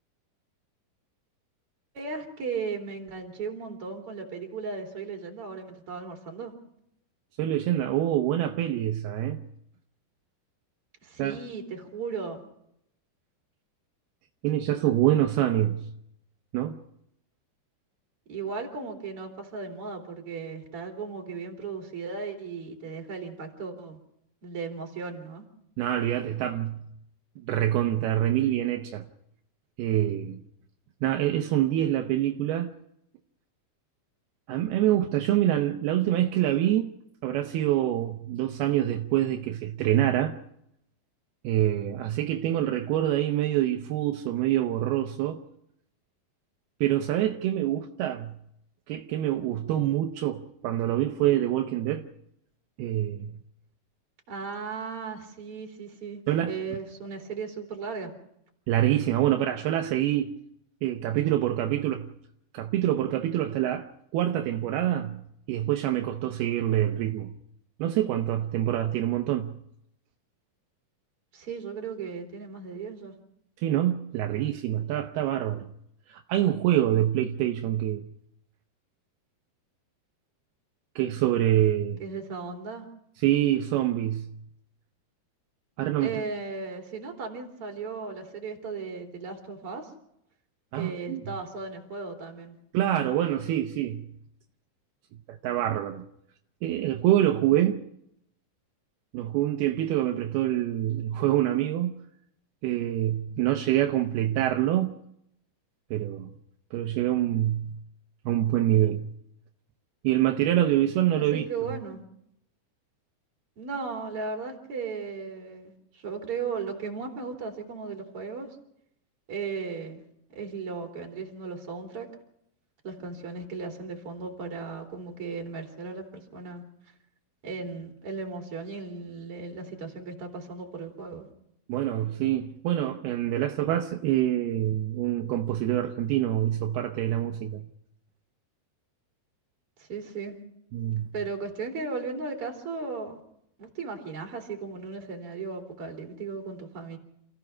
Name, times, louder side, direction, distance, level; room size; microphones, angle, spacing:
voice 1, 1.9-6.5 11.0-12.4 18.3-24.0 24.4-25.4 54.3-56.2 56.5-58.1 71.3-73.1 82.0-82.9 86.0-89.9 90.8-92.6 111.2-112.0 113.6-118.5 119.3-120.0 120.3-122.1 122.8-126.6 127.4-131.3 139.8-140.4 141.1-143.1 143.6-147.0, right 4 dB, 35° right, 3.8 m, -36 dB
voice 2, 7.4-9.5 11.2-11.4 14.4-15.9 16.5-16.8 25.8-26.9 27.4-29.1 29.8-30.4 31.0-32.7 34.5-36.9 37.2-40.4 41.4-45.4 46.8-48.4 48.9-52.1 52.8-53.3 56.3-56.5 58.7-60.4 60.8-62.1 62.5-63.9 64.1-65.2 65.5-67.3 67.8-69.6 73.6-75.7 76.1-78.1 81.0-82.0 83.2-84.3 85.8-86.2 90.7-91.2 92.7-94.1 95.3-96.0 96.6-97.8 99.1-101.9 102.6-104.9 105.9-106.3 106.7-107.8 108.3-109.1 110.0-111.5 131.7-137.7 140.7-141.1, right 12 dB, 80° right, 2.8 m, -26 dB
28.5 x 16.0 x 6.0 m
omnidirectional pair, 4.6 m